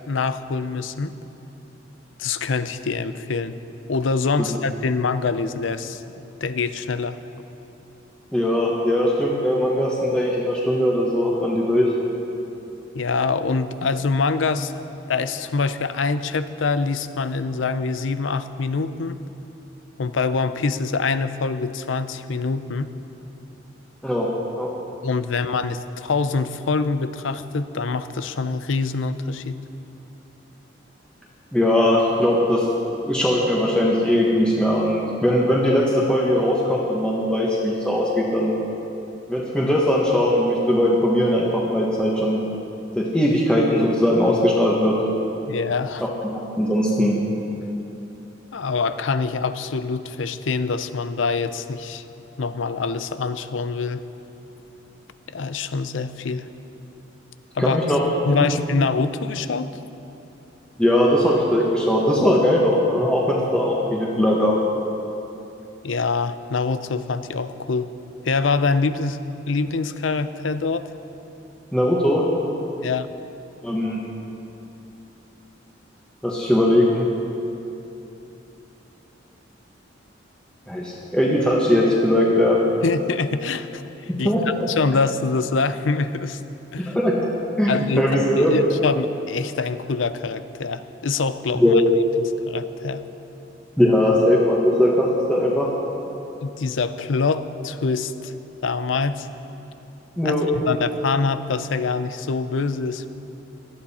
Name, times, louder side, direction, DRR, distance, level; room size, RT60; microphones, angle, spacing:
voice 1, 0.1-1.1 2.2-3.6 3.9-6.0 6.4-7.2 12.9-14.7 15.1-19.2 20.0-22.9 25.0-29.6 45.5-46.0 48.5-52.0 52.4-54.0 55.3-56.5 57.5-57.8 58.3-59.7 65.8-67.9 68.2-69.2 69.5-70.9 72.8-73.1 82.8-83.8 84.2-84.3 84.7-86.4 86.7-87.0 87.7-88.0 88.4-91.8 92.5-93.0 96.4-98.3 98.6-99.3 100.2-103.1, left 4 dB, 85° left, 12 dB, 0.6 m, -25 dB
voice 2, 8.3-11.9 24.0-24.3 24.5-24.7 31.5-32.7 33.0-38.6 39.3-42.5 43.0-44.9 46.2-47.2 57.6-58.0 58.4-58.5 60.8-64.5 71.7-72.3 73.6-74.0 76.2-77.0 80.7-82.6 84.2-84.4 86.8-88.5 91.5-91.8 93.8-95.7 100.2-100.5, left 1 dB, 5° left, -4 dB, 1.2 m, -20 dB
18.0 x 12.0 x 4.3 m, 3.0 s
head